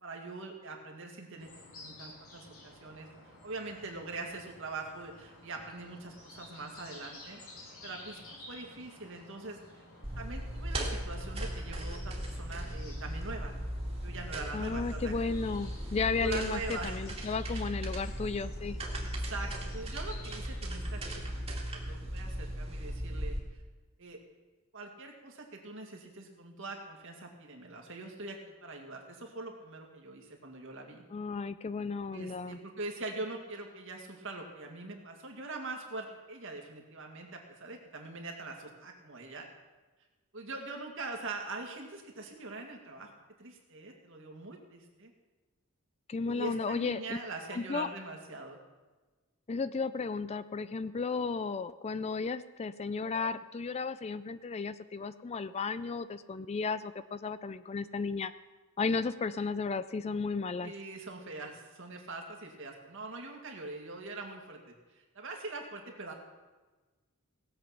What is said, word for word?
para yo aprender sin tener que preguntar tantas ocasiones. Obviamente logré hacer su trabajo y aprendí muchas cosas más adelante, pero al principio fue difícil. Entonces también tuve la situación de que llegó otra persona eh, también nueva. Yo ya no era la nueva. Ah, qué bueno. Ya había alguien más que también estaba como en el hogar tuyo, sí. Exacto. Yo lo que hice con esta gente, me acercarme y decirle, eh, cualquier cosa que tú necesites con toda confianza, pídemela. O sea, yo estoy aquí para ayudarte. Eso fue lo primero que yo hice cuando yo la vi. Ay, qué buena onda. Este, porque decía, yo no quiero que ella sufra lo que a mí me pasó. Yo era más fuerte que ella, definitivamente, a pesar de que también venía tan asustada como ella. Pues yo, yo nunca, o sea, hay gentes que te hacen llorar en el trabajo. Qué triste, ¿eh? Te lo digo, muy triste. Qué mala onda. Oye, niña la hacían llorar demasiado. Eso te iba a preguntar, por ejemplo, cuando ellas te hacían llorar, ¿tú llorabas ahí enfrente de ellas o te ibas como al baño o te escondías o qué pasaba también con esta niña? Ay, no, esas personas de verdad sí son muy malas. Sí, son feas, son nefastas y feas. No, no, yo nunca lloré, yo ya era muy fuerte. La verdad sí era fuerte, pero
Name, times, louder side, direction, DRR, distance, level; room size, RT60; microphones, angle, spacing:
voice 1, 0.0-8.2 8.5-9.8 10.1-13.6 14.0-15.1 16.1-17.0 17.5-17.6 19.0-23.6 24.0-24.2 24.7-31.0 32.1-39.5 40.3-43.1 43.4-45.1 46.2-48.6 60.6-66.1, right 3 dB, 60° right, 2 dB, 2.1 m, -43 dB
sound 1, 1.4-21.1, left 2 dB, 75° left, 3.0 m, -53 dB
sound 2, 10.0-23.4, right 1 dB, 25° right, 2.2 m, -37 dB
voice 2, 14.5-18.8 31.1-32.6 46.1-47.2 47.5-47.9 49.5-58.3 58.8-60.7, left 4 dB, 30° left, 14 dB, 0.3 m, -34 dB
17.5 x 7.8 x 5.9 m, 1.3 s
head